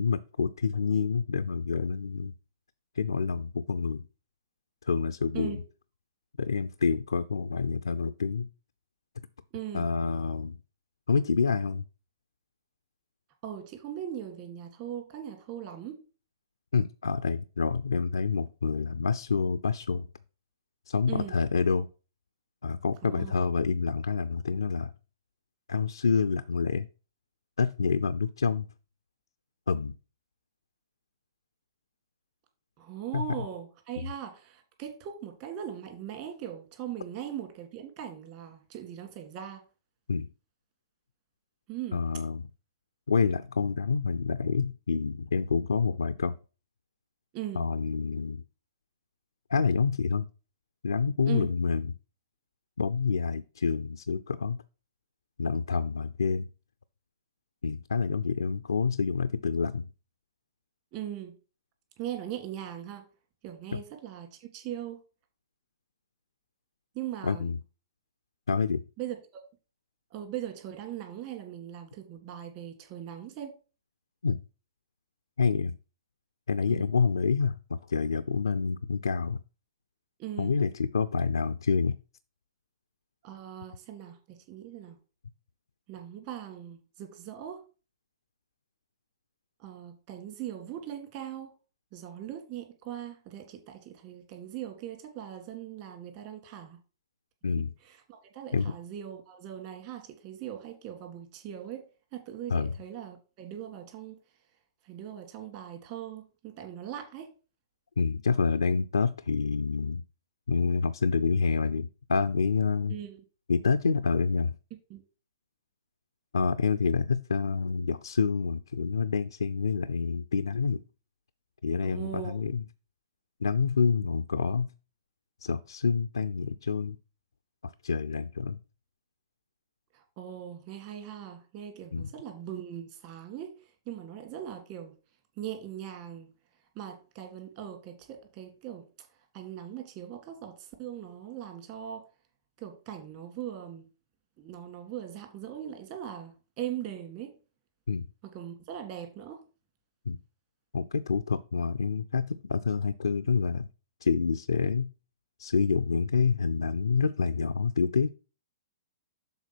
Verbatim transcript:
mạch của thiên nhiên để mà gợi lên cái nỗi lòng của con người, thường là sự buồn. Ừm. Để em tìm coi có một vài nhà thơ nổi tiếng. Ừm. Ờ, không biết chị biết ai không? Ờ, chị không biết nhiều về nhà thơ, các nhà thơ lắm. Ừ, ở đây rồi em thấy một người là Matsuo Basho, sống ở thời Ừm. Edo. À, có một cái bài thơ Ờ. về im lặng khá là nổi tiếng, đó là ao xưa lặng lẽ, ếch nhảy vào nước trong. Ừm, khá khá. Ồ, hay Ừm, ha! Kết thúc một cách rất là mạnh mẽ, kiểu, cho mình ngay một cái viễn cảnh là chuyện gì đang xảy ra. ừm. Ừm. Ờ, quay lại con rắn hồi nãy thì em cũng có một vài câu. Ừm. Còn khá là giống chị thôi. Rắn cuốn Ừm. lưng mềm, bóng dài trường xứ cỏ, lặng thầm và ghê. Ừm, khá là giống chị, em cố sử dụng lại cái từ lặng. Ừm. Nghe nó nhẹ nhàng ha, kiểu, nghe rất là chill chill. Nhưng Đó mà thì sao hả chị? bây giờ trời ờ, bây giờ trời đang nắng hay là mình làm thử một bài về trời nắng xem? Ừm, hay vậy. Em nãy giờ em Ừm. cũng không để ý ha, mặt trời giờ cũng lên cũng cao rồi. Không biết Ừm. là chị có bài nào chưa nhỉ? Ờ, xem nào, để chị nghĩ xem nào. Nắng vàng rực rỡ, ờ, cánh diều vút lên cao, gió lướt nhẹ qua. Ờ, tại chị tại chị thấy cái cánh diều kia chắc là dân làng người ta đang thả, Ừm, mà người ta lại em thả diều vào giờ này ha. Chị thấy diều hay, kiểu, vào buổi chiều ấy, thế là tự dưng chị lại ờ, thấy là phải đưa vào trong phải đưa vào trong bài thơ, tại vì nó lạ ấy. ừm, chắc là đang Tết thì, ừm, học sinh được nghỉ hè mà chị. À, nghỉ, ơ, Ừm. nghỉ Tết chứ, ờ, em nhầm. Ừm. Ờ, em thì lại thích, ơ, giọt sương mà, kiểu, nó đan xen với lại tia nắng á. Thì ở đây em có Ồ! thấy nắng vương ngọn cỏ, giọt sương tan nhẹ trôi, mặt trời rạng rỡ. Ồ, nghe hay ha! Nghe, kiểu, nó Ừm, rất là bừng sáng ấy, nhưng mà nó lại rất là, kiểu, nhẹ nhàng. Mà cái vấn ở cái chuyện cái, kiểu, ánh nắng mà chiếu vào các giọt sương nó làm cho, kiểu, cảnh nó vừa nó nó vừa rạng rỡ nhưng lại rất là êm đềm ấy, ừm, mà, kiểu, rất là đẹp nữa. ừm. Một cái thủ thuật mà em khá thích ở thơ haiku đó là chị sẽ sử dụng những cái hình ảnh rất là nhỏ, tiểu tiết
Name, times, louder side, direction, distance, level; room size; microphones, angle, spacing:
voice 1, 0.0-2.3 3.0-4.1 4.9-5.6 6.4-8.5 9.7-10.6 11.1-11.8 16.7-20.1 20.9-21.9 22.6-24.9 25.7-26.9 27.6-28.7 29.7-29.9 33.1-33.2 40.1-40.3 41.9-42.5 43.1-46.4 47.5-48.4 49.5-50.3 50.8-51.9 52.8-54.6 55.4-56.5 57.6-59.9 63.7-63.8 67.2-67.6 68.5-68.8 74.2-74.4 75.4-75.8 76.5-79.4 80.4-82.0 97.4-97.7 98.5-98.7 102.5-102.7 108.0-110.0 110.5-113.0 113.5-114.6 116.3-120.8 121.6-122.6 123.4-124.7 125.4-127.0 127.6-128.6 131.9-132.1 147.9-148.1 150.1-150.2 150.7-153.7 154.0-154.9 155.4-158.1, left 5 dB, 85° left, 0.4 m, -27 dB
voice 2, 9.5-9.9 13.4-16.0 21.1-21.4 23.0-23.3 32.8-39.6 41.7-42.0 47.3-47.6 51.3-51.5 60.9-61.4 62.0-63.1 63.4-65.0 66.9-67.5 69.0-69.4 70.1-73.6 76.7-76.9 80.2-80.5 83.2-85.0 85.9-87.6 89.6-91.5 91.9-96.8 97.8-104.2 104.8-107.3 112.9-113.2 114.9-115.0 121.8-122.4 129.9-134.9 135.4-136.3 136.8-138.9 139.3-142.1 142.6-143.9 144.4-147.3 148.2-149.4, right 10 dB, 40° right, 2.0 m, -40 dB
7.2 x 3.9 x 5.9 m
hypercardioid pair, 120°, 2 cm